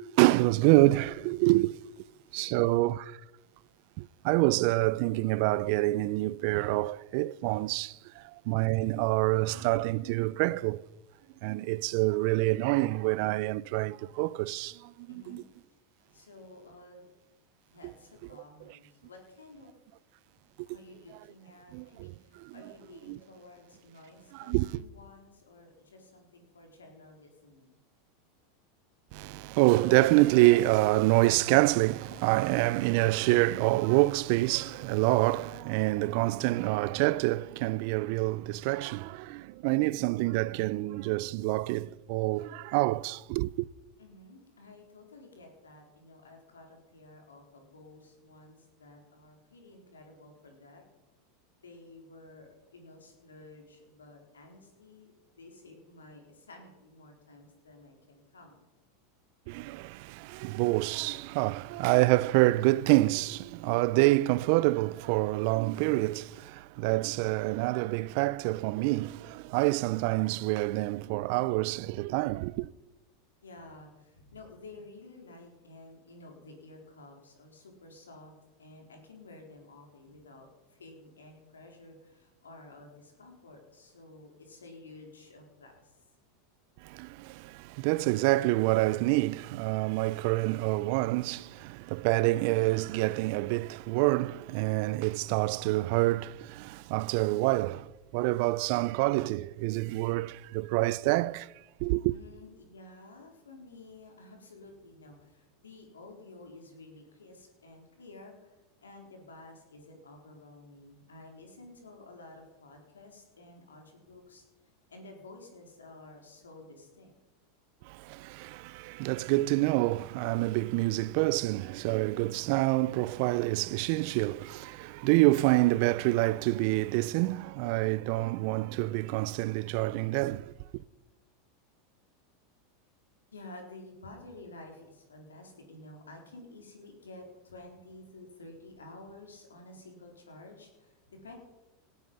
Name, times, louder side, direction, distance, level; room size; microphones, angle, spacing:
voice 1, 0.2-1.7 2.3-3.2 4.0-10.8 11.4-15.4 17.8-17.9 21.7-22.7 23.1-23.2 24.3-24.8 29.1-43.7 59.5-72.7 86.8-101.5 101.8-102.1 117.9-130.5, right 20 dB, 60° right, 0.5 m, -27 dB
voice 2, 2.4-2.8 15.1-15.4 16.1-17.1 17.7-19.7 20.7-27.8 44.0-50.8 51.6-58.6 73.4-85.9 102.1-108.5 108.8-114.4 114.9-117.1 133.3-141.4, left 2 dB, 90° left, 4.1 m, -52 dB
18.5 x 13.0 x 5.5 m
hypercardioid pair, 95°, 0 cm